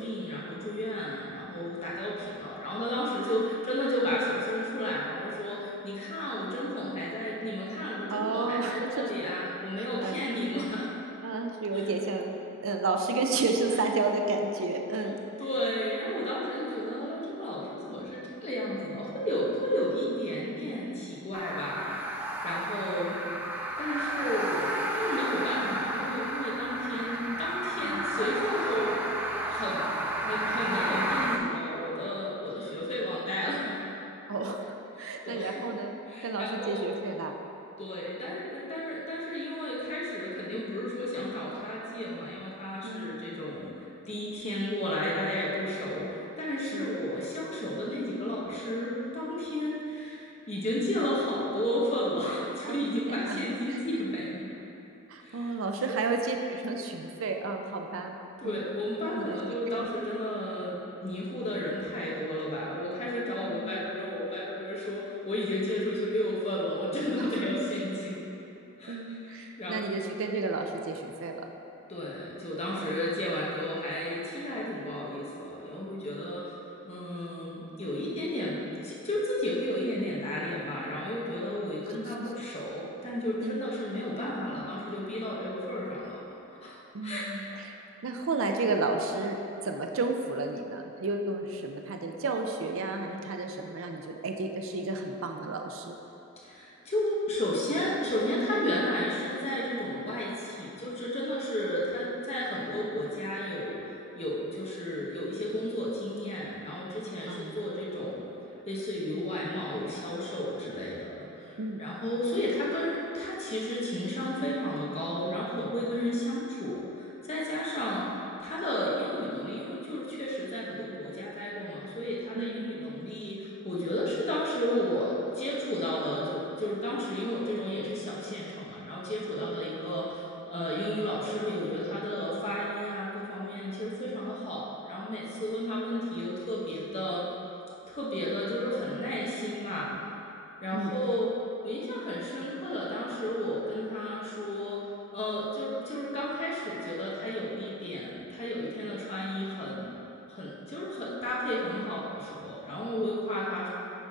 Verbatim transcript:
病，然后住院，然后大家都平了。然后他当时就真的就把手伸出来，然后说：“你看我针孔还在你们看我针孔还哦。在这里啊，我没有嗯。骗你们。”啊，是有点像，嗯，老师跟学生撒娇的感觉，嗯。对，然后我当时就觉得这个老师怎么是这个样子的，会有会有一点点奇怪吧。然后但是但是没有办法，因为因为当天当天随后就很很很没有面子的，我的我的学费忘带了。哦，那然后呢？跟老师借学然后费啦？对，但是但是但是因为开始肯定不是说想找他借嘛，因为他是嗯。这种第一天过来，大家也不熟。但是嗯。我相熟的那几个老师，当天已经借了好多份了，就已经把现金记没了。哦，老师还要借学生学费，啊，好吧。对，嗯，我们班可能就是当时真的迷糊的人太多了吧。我开始找我们班主任，我们班主任说：“我已经借出去六份了，我真的没有现金。”然后那你就去跟这个老师借学费了。对，就当时借完之后还其实还挺不好意思的，因为会觉得，嗯，有一点点其就自己会有一点点打脸吧，然后又觉得我跟他不熟，但就真嗯。的是没有办法了，当时就逼到这个份儿上了。嗯，那后来这个老师怎么征服了你呢？又用什么他的教学呀，还是他的什么让你觉得，哎，这个是一个很棒的老师？就首先首先他原来是在这种外企，就是真的是他在很多国家有有就是有一些工作经验，然后之前是啊。做这种类似于外贸销售之类的。嗯。然后所以他跟他其实情商非常地高，然后很会跟人相处。再加上他的英语能力，因为就是确实在很多国家待过嘛，所以他的英语能力，我觉得是当时我接触到的就就是当时因为我这种也是小县城嘛，然后接触到的一个，呃，英语老师里，我觉得他的发音啊，各方面其实非常地好。然后每次问他问题又特别地特别地就是很耐心吧。然嗯。后我印象很深刻的，当时我跟他说，呃，就就是刚开始觉得他有一点他有一天的穿衣很很就是很搭配很好的时候，然后我会夸他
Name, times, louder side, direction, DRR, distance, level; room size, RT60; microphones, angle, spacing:
voice 1, 0.0-10.9 11.7-11.9 15.4-22.0 22.4-23.2 23.8-29.2 29.5-29.8 30.2-33.8 35.0-35.6 36.1-36.9 37.8-54.4 55.2-55.5 55.8-56.0 58.4-68.2 68.8-70.0 71.9-76.5 76.8-86.3 86.6-87.7 96.4-103.8 104.1-108.4 108.7-118.1 118.4-137.2 137.9-140.1 140.6-141.3 141.6-144.8 145.1-149.9 150.3-153.7, left 1 dB, 30° left, -5 dB, 1.1 m, -33 dB
voice 2, 8.1-9.1 10.0-10.4 11.2-15.2 27.8-28.0 34.3-35.9 36.2-37.4 42.8-43.2 46.7-46.9 52.6-52.7 53.1-53.8 55.1-58.2 58.4-58.6 59.2-59.4 59.7-59.9 63.4-64.0 67.2-67.3 68.9-71.4 72.7-72.9 82.0-82.1 83.4-83.7 86.9-87.8 88.0-89.4 89.6-96.0 107.3-107.6 111.6-111.8 122.3-122.7 140.7-141.0, right 3 dB, 70° right, 4 dB, 0.5 m, -32 dB
sound 1, 21.3-31.4, right 1 dB, 10° right, 0.3 m, -32 dB
9.2 x 3.9 x 3.6 m, 2.9 s
head